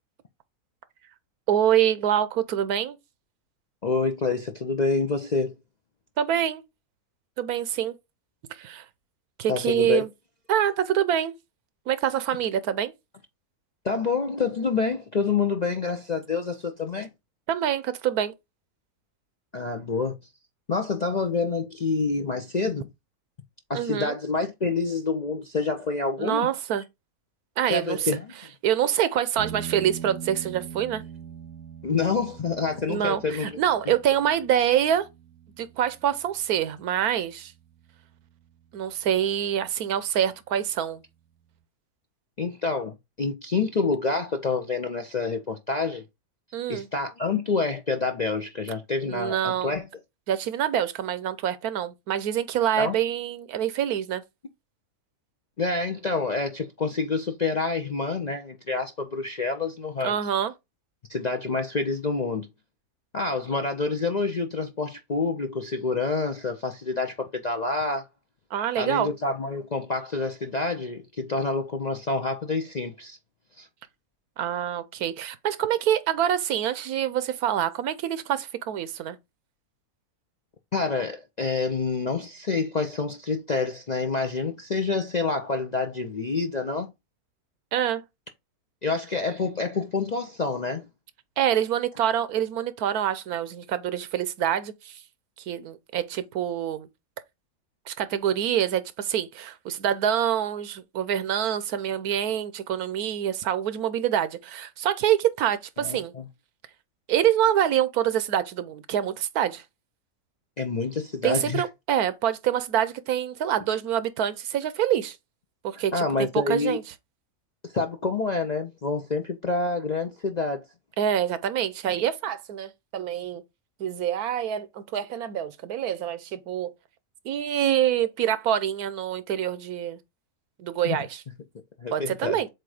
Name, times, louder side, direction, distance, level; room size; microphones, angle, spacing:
voice 1, 1.5-3.0 6.2-6.6 7.4-8.0 8.6-8.8 9.4-10.1 10.5-11.3 11.9-12.9 17.5-18.3 23.7-24.2 26.2-26.8 27.6-28.1 28.6-31.0 32.9-35.1 35.6-37.5 38.7-41.0 46.5-46.9 49.1-49.8 50.3-54.2 60.0-60.5 68.5-69.1 74.4-79.2 87.7-88.0 91.4-95.0 95.5-96.9 97.9-106.1 107.1-109.6 111.2-115.2 115.6-116.8 121.0-123.4 123.8-126.7 127.2-130.0 130.6-131.2 131.9-132.5, right 10 dB, 80° right, 1.2 m, -26 dB
voice 2, 3.8-5.5 9.5-10.0 13.8-17.1 19.5-20.2 20.7-22.9 23.7-26.5 27.7-28.3 31.8-33.6 33.9-34.0 42.4-46.0 46.7-49.9 52.8-53.0 55.6-60.2 61.1-62.5 63.1-68.1 68.8-73.2 73.6-73.7 80.7-86.9 88.8-90.9 105.8-106.2 110.6-111.6 115.9-116.8 117.7-120.6 130.8-131.0 131.8-132.4, left 4 dB, 50° left, 0.5 m, -27 dB
sound 1, 29.4-38.4, right 8 dB, 65° right, 0.7 m, -42 dB
7.7 x 2.7 x 4.8 m
omnidirectional pair, 1.6 m